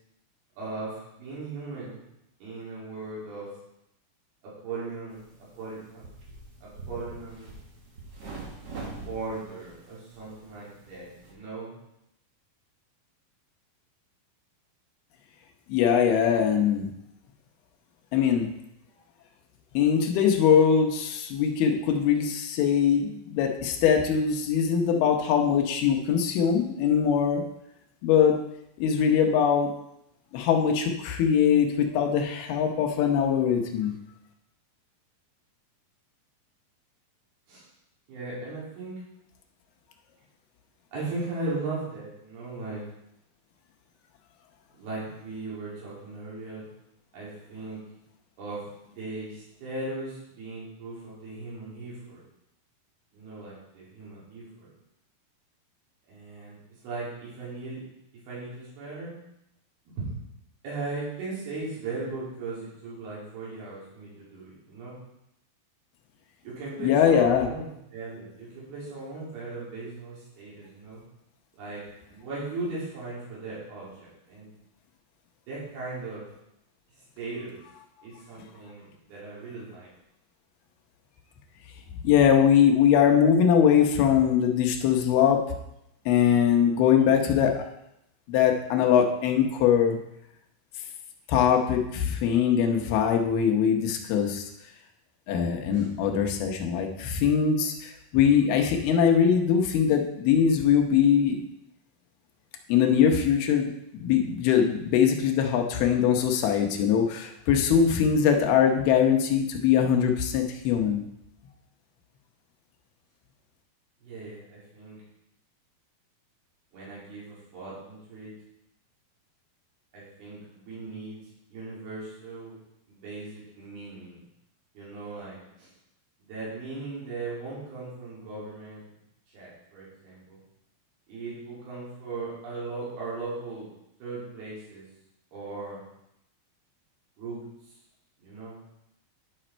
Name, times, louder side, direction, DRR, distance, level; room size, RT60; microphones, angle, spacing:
voice 1, 0.6-2.1 2.4-3.5 4.4-5.3 5.6-6.0 6.6-7.5 9.1-11.7 37.5-37.6 38.1-39.0 40.9-42.8 44.7-46.6 47.1-47.8 48.4-52.2 53.1-54.7 56.1-56.6 56.8-57.8 58.3-59.1 59.9-60.1 60.6-64.9 66.4-71.0 71.6-74.5 75.5-76.3 77.2-77.6 78.0-79.9 95.7-95.9 114.0-115.0 116.7-118.3 119.9-121.2 121.5-122.6 122.9-124.2 124.7-125.7 126.2-128.8 129.3-130.4 131.1-133.7 134.0-134.9 135.3-135.8 137.2-137.4 138.2-138.6, right 3 dB, 85° right, -8 dB, 5.0 m, -38 dB
sound 1, 5.1-11.3, right 3 dB, 60° right, 1.1 m, -44 dB
voice 2, 15.7-16.9 18.1-18.5 19.7-27.4 28.0-28.4 28.8-29.7 30.3-33.9 66.8-67.5 82.0-85.4 86.1-87.6 88.3-90.0 91.3-94.4 95.3-101.4 102.7-111.0, left 8 dB, 85° left, 3 dB, 2.9 m, -22 dB
11.0 x 5.1 x 4.4 m, 0.82 s
omnidirectional pair, 4.3 m